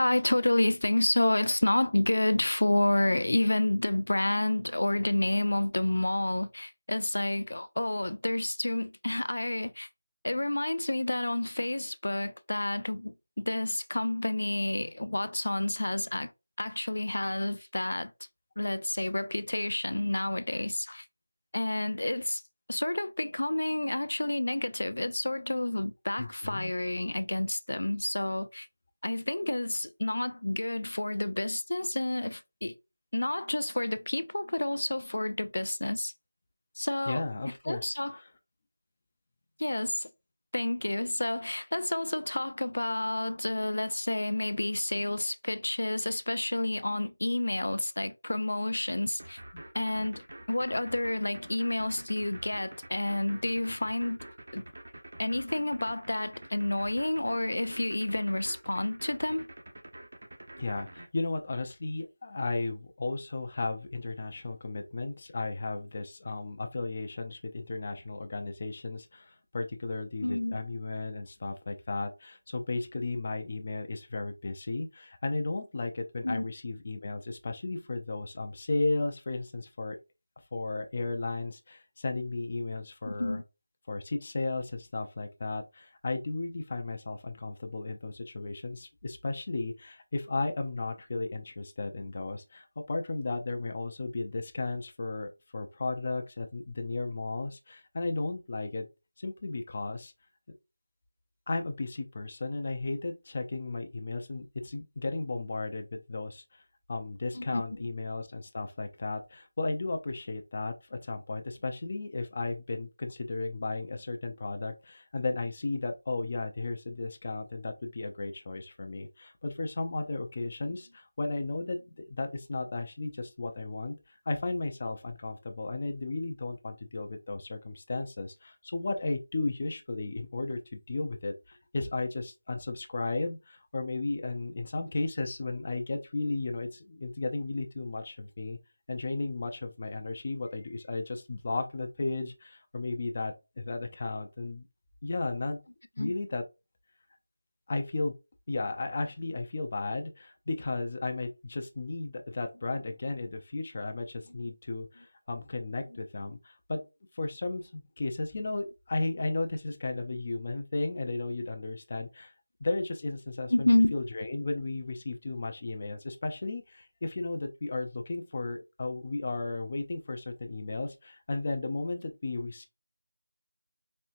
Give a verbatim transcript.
I totally think so. It's not good for even the brand or the name of the mall. It's like, oh, there's too. I. It reminds me that on Facebook that this company Watsons has ac- actually have that, let's say, reputation nowadays, and it's sort of becoming actually negative. It's sort of Mhm. backfiring against them. So I think it's not good for the business, uh, if, not just for the people, but also for the business. So Yeah, of let's course. talk. Yes, thank you. So let's also talk about, uh, let's say, maybe sales pitches, especially on emails like promotions. And what other like emails do you get? And do you find anything about that annoying, or if you even respond to them? Yeah. You know what? Honestly, I also have international commitments. I have this um affiliations with international organizations, particularly with Mm. M U N and stuff like that. So basically my email is very busy, and I don't like it when I Mm. receive emails, especially for those um sales, for instance, for for airlines sending me emails Mhm. for for seat sales and stuff like that. I do really find myself uncomfortable in those situations, especially if I am not really interested in those. Apart from that, there may also be discounts for for products at the near malls, and I don't like it simply because I'm a busy person and I hated checking my emails, and it's getting bombarded with those um discount Mhm. emails and stuff like that. Well, I do appreciate that at some point, especially if I've been considering buying a certain product and then I see that, oh yeah, here's a discount, and that would be a great choice for me. But for some other occasions, when I know that th- that is not actually just what I want, I find myself uncomfortable and I really don't want to deal with those circumstances. So what I do usually in order to deal with it is I just unsubscribe, or maybe, and in some cases when I get really, you know, it's it's getting really too much of me and draining much of my energy, what I do is I just block that page or maybe that that account. And yeah, not really that I feel, yeah, I actually I feel bad because I might just need th- that brand again in the future. I might just need to um connect with them. But for some s- cases, you know, I I know this is kind of a human thing, and I know you'd understand. There are just instances when we Mhm. feel drained when we receive too much emails, especially if you know that we are looking for, uh, we are waiting for certain emails, and then the moment that we receive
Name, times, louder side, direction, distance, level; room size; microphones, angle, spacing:
voice 1, 0.0-9.9 10.2-16.3 16.6-18.1 18.6-21.1 21.5-22.4 22.7-28.7 29.0-32.7 33.1-36.1 36.8-37.2 37.7-38.2 39.6-40.1 40.5-49.4 49.7-54.2 54.5-54.6 55.2-59.5 70.2-70.6 76.2-76.5 83.0-83.4 107.3-107.6 146.0-146.1 163.5-163.9, left 1 dB, 85° left, 0.4 m, -29 dB
voice 2, 26.2-26.7 37.1-38.2 49.5-49.6 60.6-80.0 80.5-83.4 83.9-98.9 99.2-100.1 101.5-106.6 106.9-121.8 122.1-124.0 124.3-138.6 138.9-144.7 145.0-145.6 146.0-146.4 147.7-148.1 148.5-156.8 157.1-162.3 162.6-172.7, left 3 dB, 30° left, 0.5 m, -34 dB
sound 1, 49.2-61.1, right 1 dB, 65° right, 1.0 m, -47 dB
4.3 x 2.7 x 2.5 m
figure-of-eight pair, 175°, 0 cm